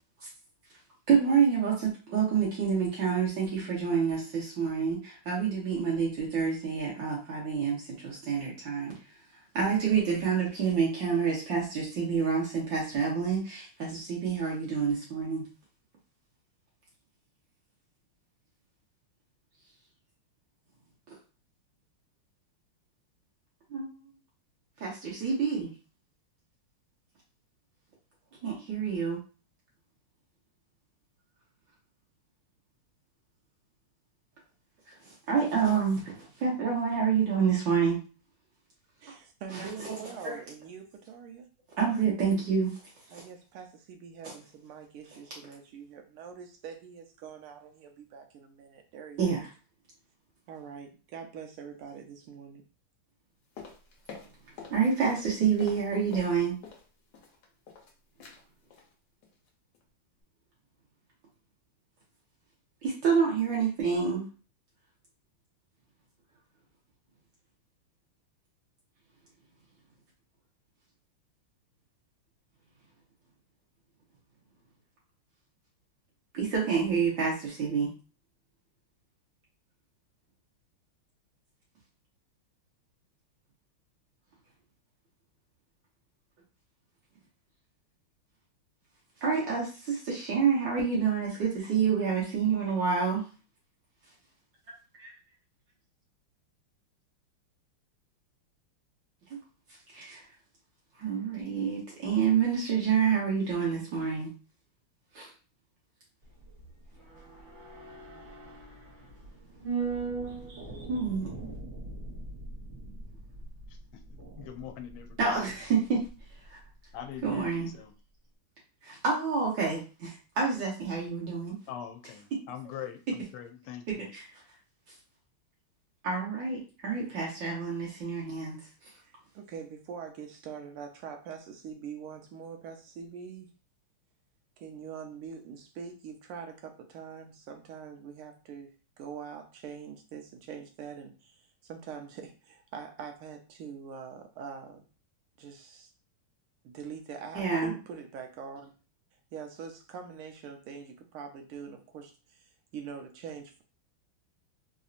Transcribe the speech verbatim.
Good morning and welcome, welcome to Kingdom Encounters. Thank you for joining us this morning. Uh, we do meet Monday through Thursday at uh, five a.m. Central Standard Time. I'd like to read the founder of Kingdom Encounters, Pastor C B Ross and Pastor Evelyn. Pastor C B, how are you doing this morning? Pastor C B, can't hear you. All right, um, Pastor Evelyn, how are you doing this morning? I'm doing well. And you, Pretoria? I'm good, thank you. I guess Pastor C B having some mic issues, and as you have noticed that he has gone out and he'll be back in a minute. There he is. Yeah. All right. God bless everybody this morning. All right, Pastor C B, how are you doing? We still don't hear anything. We still can't hear you, Pastor C B. All right, uh, Sister Sharon, how are you doing? It's good to see you. We haven't seen you in a while. All right, and Minister John, how are you doing this morning? Hmm. Good morning, everybody. Oh. I didn't Good hear morning. myself. Oh, okay. I was just asking how you were doing. Oh, okay. I'm great. I'm great. Thank you. All right. All right, Pastor Evelyn, it's in your hands. Okay, before I get started, I try Pastor C B once more. Pastor C B, can you unmute and speak? You've tried a couple of times. Sometimes we have to go out, change this and change that, and sometimes I, I've had to uh, uh, just delete the app yeah. and put it back on. Yeah, so it's a combination of things you could probably do, and of course, you know, to change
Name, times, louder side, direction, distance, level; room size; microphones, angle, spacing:
voice 1, 1.1-15.5 21.1-21.2 23.7-24.1 24.8-25.7 28.4-29.2 34.9-38.0 39.0-39.2 39.5-39.9 40.2-40.4 41.8-43.2 44.2-44.3 49.2-49.5 54.5-56.6 62.8-64.2 76.3-77.9 89.2-93.3 99.3-99.4 99.9-100.2 100.9-104.3 105.1-105.3 110.8-111.3 115.2-116.1 116.3-116.6 117.2-117.7 118.8-121.6 123.9-124.4 124.9-125.0 126.0-128.9 147.3-147.7, right 6 dB, 60° right, 1.6 m, -28 dB
voice 2, 39.0-41.5 43.1-49.4 50.5-52.6 129.0-133.5 134.6-138.7 139.0-144.8 145.4-145.9 146.6-148.7 149.3-153.6, right 7 dB, 80° right, 1.6 m, -44 dB
sound 1, 53.6-54.8 55.1-56.9 57.1-57.9 58.2-58.4 58.7-58.9 59.2-59.5 59.7-59.8, left 5 dB, 65° left, 1.4 m, -47 dB
sound 2, 106.2-116.7 117.0-117.1, right 4 dB, 40° right, 1.3 m, -40 dB
voice 3, 113.7-114.0 114.4-115.3 116.9-117.9 121.7-124.1, left 10 dB, 85° left, 1.5 m, -42 dB
4.0 x 2.7 x 2.4 m
omnidirectional pair, 2.4 m